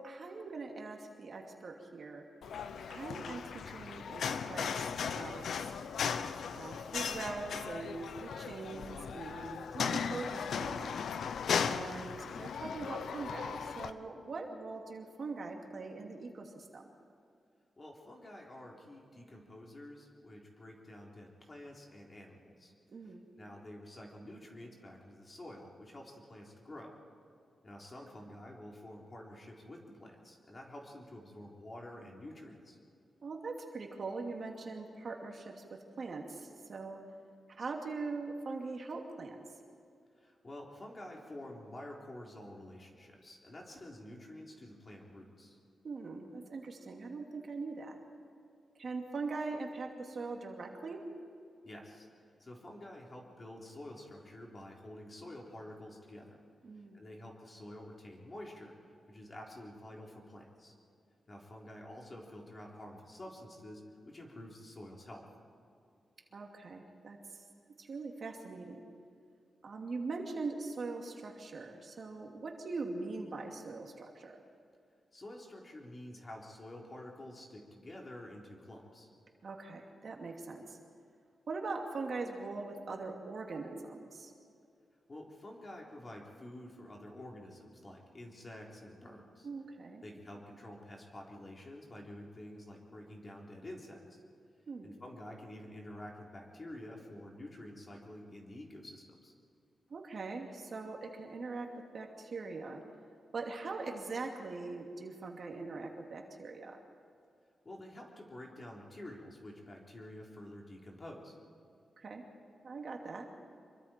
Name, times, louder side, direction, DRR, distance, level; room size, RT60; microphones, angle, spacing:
voice 1, 0.0-2.2 2.9-5.7 6.5-10.9 11.7-16.8 22.9-23.2 33.2-37.0 37.5-39.4 45.8-48.0 48.8-51.0 56.6-57.0 66.3-67.4 67.8-68.8 69.6-74.4 79.4-80.8 81.5-84.3 89.4-90.0 94.7-94.9 99.9-101.7 101.9-102.8 103.3-106.8 112.0-112.2 112.6-113.3, right 3 dB, 50° right, 1 dB, 2.6 m, -42 dB
sound 1, 2.4-13.9, left 6 dB, 85° left, 0.8 m, -37 dB
voice 2, 17.8-22.7 23.0-27.0 27.6-32.8 40.2-45.6 51.6-52.1 52.4-56.4 56.9-60.7 61.3-65.2 75.1-79.1 85.1-89.5 90.0-94.2 94.8-99.3 107.6-111.4, left 1 dB, 30° left, -1 dB, 3.7 m, -49 dB
26.0 x 23.5 x 4.5 m, 2.4 s
wide cardioid pair, 125°, 0 cm